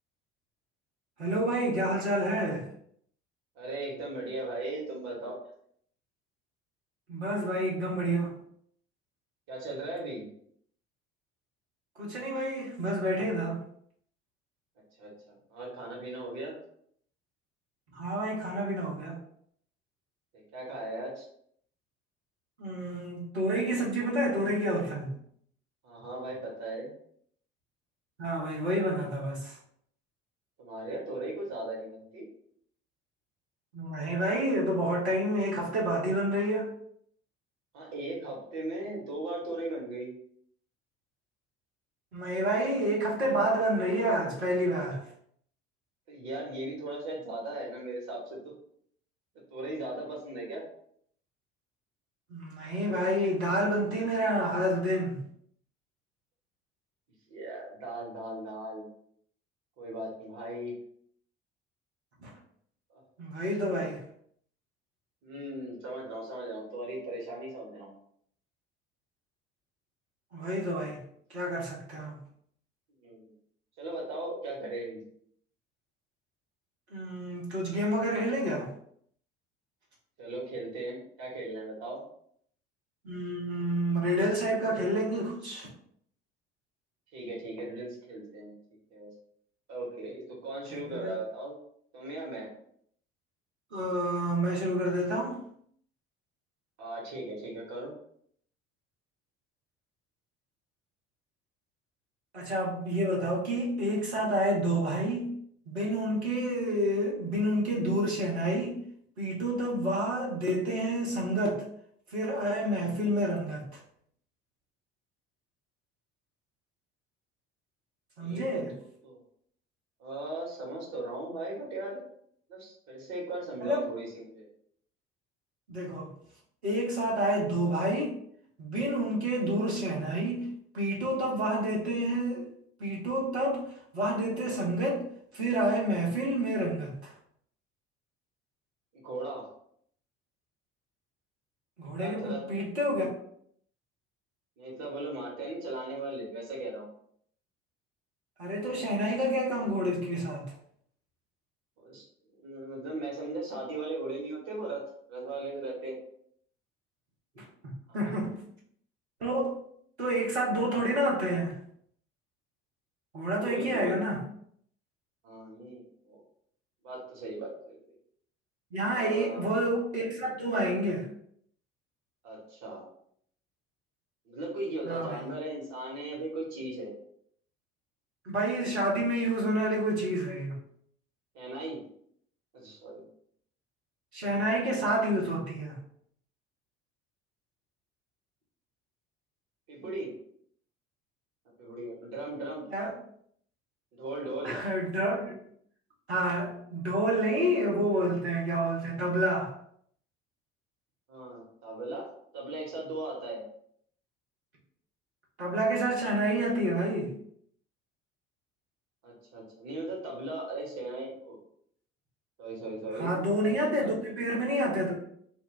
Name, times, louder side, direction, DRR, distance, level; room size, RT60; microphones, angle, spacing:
voice 1, 1.2-2.6 7.1-8.4 12.0-13.6 17.9-19.2 22.6-25.1 28.2-29.6 33.7-36.7 42.1-45.0 52.3-55.2 62.2-62.3 63.2-64.0 70.3-71.0 71.3-72.2 76.9-78.7 83.0-85.7 90.7-91.1 93.7-95.4 102.3-105.3 105.7-108.8 109.2-111.6 112.1-113.8 118.2-118.7 123.6-123.9 125.7-126.1 126.6-128.1 128.6-130.5 130.7-132.5 132.8-135.0 135.3-137.1 141.8-143.1 148.4-150.5 157.4-157.5 157.9-158.3 159.2-159.6 160.0-161.5 163.1-164.2 168.7-171.1 174.8-175.2 178.2-180.6 184.1-185.8 192.7-192.9 194.4-195.2 196.1-199.5 205.4-207.1 213.0-214.9, right 1 dB, 85° right, -4 dB, 0.8 m, -29 dB
voice 2, 3.6-5.4 9.5-10.3 15.0-16.6 20.3-21.3 25.8-26.9 30.6-32.3 37.7-40.1 46.1-48.6 49.5-50.6 57.3-58.9 59.8-60.7 62.9-63.0 65.2-67.9 73.0-73.3 73.8-75.0 80.2-82.0 87.1-88.6 88.9-89.1 89.7-91.5 91.9-92.5 96.8-97.9 118.2-119.2 120.0-122.0 122.5-124.5 138.9-139.5 141.9-142.5 144.6-146.9 151.8-152.0 152.4-155.9 158.0-158.1 163.4-164.0 165.2-166.2 166.8-167.8 168.9-169.4 172.2-172.9 174.2-176.9 181.3-181.8 182.5-183.0 189.7-190.1 191.6-192.7 193.9-194.6 201.1-202.1 202.3-203.4 209.0-211.4 212.4-213.1 213.8-214.0, right 2 dB, 55° right, -2 dB, 1.1 m, -38 dB
2.3 x 2.1 x 3.8 m, 0.65 s
figure-of-eight pair, 50°, 32 cm